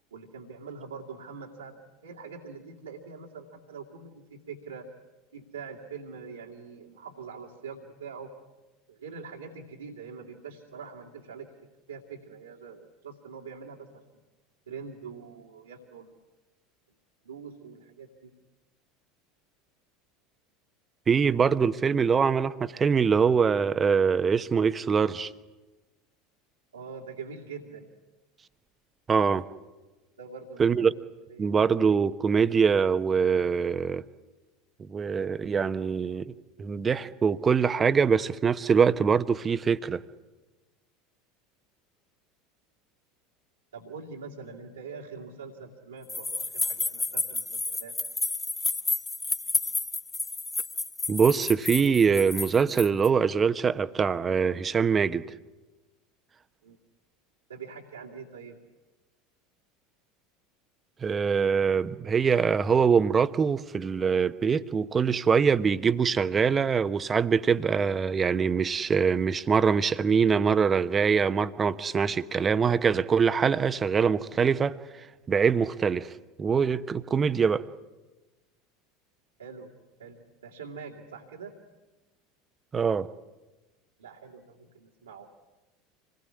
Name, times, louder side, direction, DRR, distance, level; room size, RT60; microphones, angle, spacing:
voice 1, 0.1-4.9 5.3-8.3 8.9-11.5 11.9-13.9 14.7-16.2 17.2-18.3 26.7-27.9 30.2-30.9 31.3-31.8 43.7-47.9 56.6-56.8 57.5-58.6 79.4-79.7 80.0-81.6 84.0-85.3, right 5 dB, 80° right, -2 dB, 2.4 m, -44 dB
voice 2, 21.1-25.3 29.1-29.5 30.6-30.9 31.4-34.0 34.9-40.0 51.1-55.2 61.0-74.8 75.3-76.1 76.4-77.6 82.7-83.1, right 6 dB, 25° right, 13 dB, 1.0 m, -23 dB
sound 1, 46.1-53.1, left 3 dB, 15° left, 1.7 m, -31 dB
27.0 x 20.0 x 9.7 m, 1.1 s
figure-of-eight pair, 75°, 0 cm